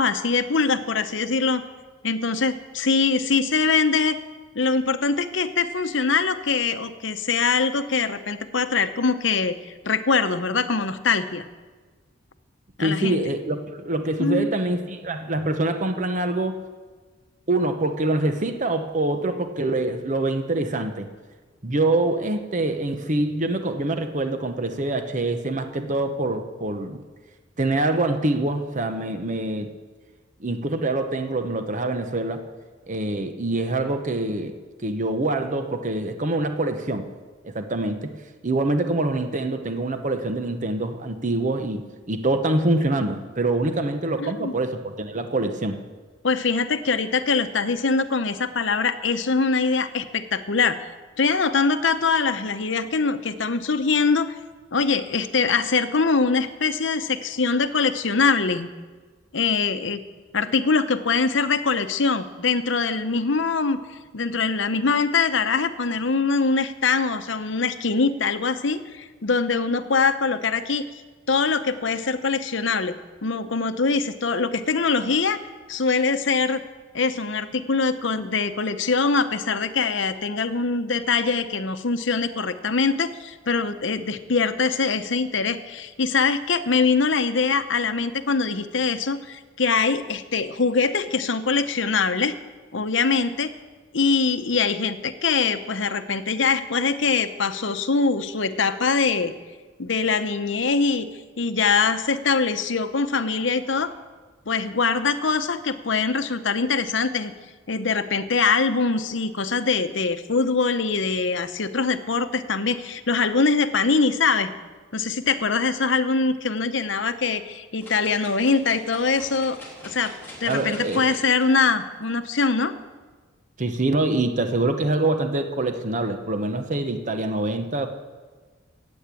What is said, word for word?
así de pulgas, por así decirlo. Entonces, sí, sí se vende. Lo importante es que esté funcional o que, o que sea algo que de repente pueda traer como que recuerdos, ¿verdad? Como nostalgia a Sí, la sí, gente. eh, lo, lo que sucede también, sí, las, las personas compran algo, uno porque lo necesita o, o otro porque le- lo ve interesante. Yo, este, en sí, yo me, co- yo me recuerdo, compré ese V H S más que todo por, por tener algo antiguo, o sea, me, me, incluso que ya lo tengo, lo, me lo traje a Venezuela, eh, y es algo que, que yo guardo porque es como una colección, exactamente. Igualmente como los Nintendo, tengo una colección de Nintendo antiguos y, y todos están funcionando, pero únicamente lo compro por eso, por tener la colección. Pues fíjate que ahorita que lo estás diciendo con esa palabra, eso es una idea espectacular. Estoy anotando acá todas las, las ideas que, no- que están surgiendo. Oye, este, hacer como una especie de sección de coleccionables, eh, eh, artículos que pueden ser de colección. Dentro del mismo, dentro de la misma venta de garaje, poner un, un stand, o sea, una esquinita, algo así, donde uno pueda colocar aquí todo lo que puede ser coleccionable. Como, como tú dices, todo lo que es tecnología suele ser eso, un artículo de, co- de colección, a pesar de que eh, tenga algún detalle de que no funcione correctamente, pero eh, despierta ese, ese interés. Y sabes qué, me vino la idea a la mente cuando dijiste eso, que hay este, juguetes que son coleccionables, obviamente, y, y hay gente que pues de repente ya después de que pasó su, su etapa de, de la niñez y, y ya se estableció con familia y todo, pues guarda cosas que pueden resultar interesantes. Eh, de repente álbums y cosas de, de fútbol y de así otros deportes también. Los álbumes de Panini, ¿sabes? No sé si te acuerdas de esos álbumes que uno llenaba que Italia noventa y todo eso. O sea, de Claro, repente puede eh, ser una, una opción, ¿no? sí, sí, no, y te aseguro que es algo bastante coleccionable, por lo menos ese de Italia noventa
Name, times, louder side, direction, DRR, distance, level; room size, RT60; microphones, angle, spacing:
voice 1, 0.0-1.6 2.0-4.2 4.5-9.5 9.8-11.5 12.8-13.2 14.2-14.5 44.2-44.6 46.2-50.8 51.2-54.3 54.7-58.7 59.3-60.0 60.3-63.8 64.1-70.9 71.3-72.9 73.2-75.4 75.7-76.6 76.9-92.3 92.7-93.5 93.9-99.3 99.8-101.1 101.4-103.9 104.5-107.3 107.7-114.5 114.9-119.6 119.8-120.1 120.4-122.7, left 4 dB, 70° left, 10 dB, 0.8 m, -23 dB
voice 2, 12.8-16.6 17.5-21.1 21.6-27.0 27.6-29.7 30.4-32.4 32.9-34.5 34.8-37.1 37.5-38.1 38.4-45.8 120.5-121.0 123.6-127.9, right 2 dB, 40° right, 7 dB, 0.9 m, -25 dB
sound 1, 117.8-121.5 122.0-122.1, left 2 dB, 10° left, 3.5 m, -43 dB
14.5 x 8.7 x 8.4 m, 1.4 s
head